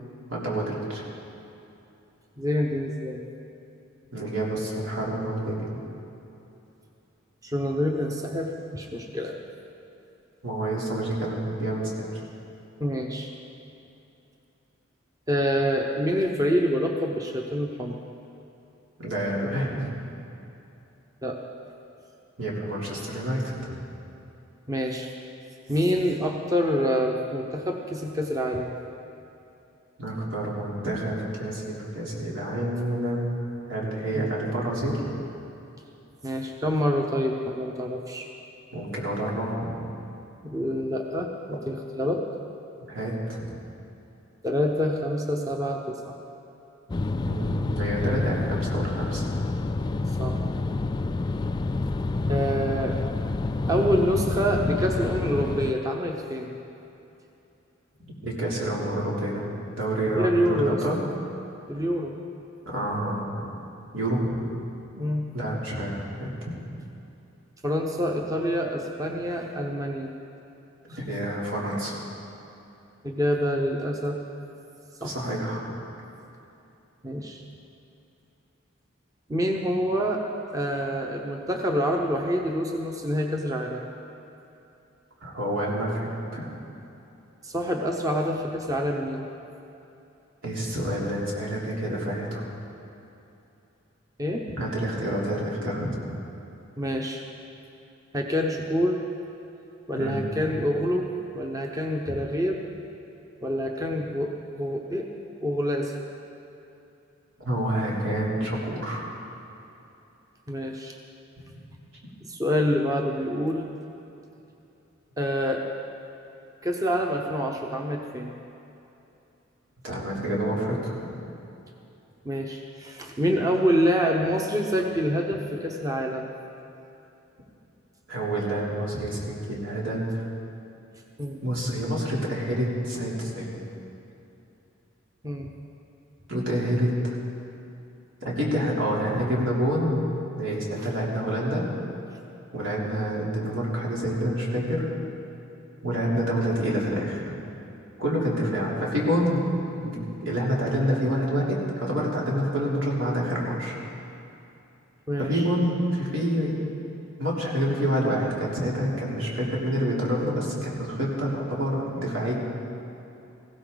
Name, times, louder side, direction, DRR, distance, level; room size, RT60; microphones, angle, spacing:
voice 1, 0.3-1.0 4.1-5.7 10.4-12.2 19.0-19.8 22.4-23.8 30.0-33.4 33.7-35.0 38.7-39.7 42.9-43.5 47.2-49.2 58.0-59.5 59.8-61.0 62.7-63.4 63.9-64.3 65.3-66.5 70.9-72.0 75.0-75.6 85.2-85.9 86.3-86.5 90.4-92.4 94.5-96.0 99.9-100.2 107.4-109.0 119.8-121.1 128.1-130.0 131.4-133.6 136.3-137.2 138.2-140.0 140.4-141.7 142.5-144.9 145.8-147.4 148.0-149.4 149.7-153.7 155.2-156.6 157.2-162.3, equal, 85° right, -4 dB, 3.4 m, -28 dB
voice 2, 2.4-3.3 7.4-9.4 12.8-13.3 15.3-18.0 21.2-21.4 24.7-25.1 25.7-28.7 34.1-34.3 36.2-38.3 40.4-42.2 44.4-46.1 50.2-50.4 52.3-53.0 53.7-56.5 60.2-60.8 61.7-62.2 64.9-65.3 67.6-70.1 73.0-74.2 75.0-75.1 77.0-77.4 79.3-80.2 80.5-83.9 87.4-89.3 94.2-94.4 96.8-97.2 98.1-99.0 99.9-101.1 101.3-102.6 103.4-105.1 105.4-105.9 110.5-111.0 112.3-113.7 115.2-115.6 116.6-118.3 122.2-126.3 131.2-131.4 135.2-135.5 155.1-155.4, equal, 20° right, 1 dB, 0.9 m, -26 dB
sound 1, 46.9-55.7, left 3 dB, 20° left, 0.3 m, -28 dB
19.5 x 16.0 x 4.0 m, 2.8 s
head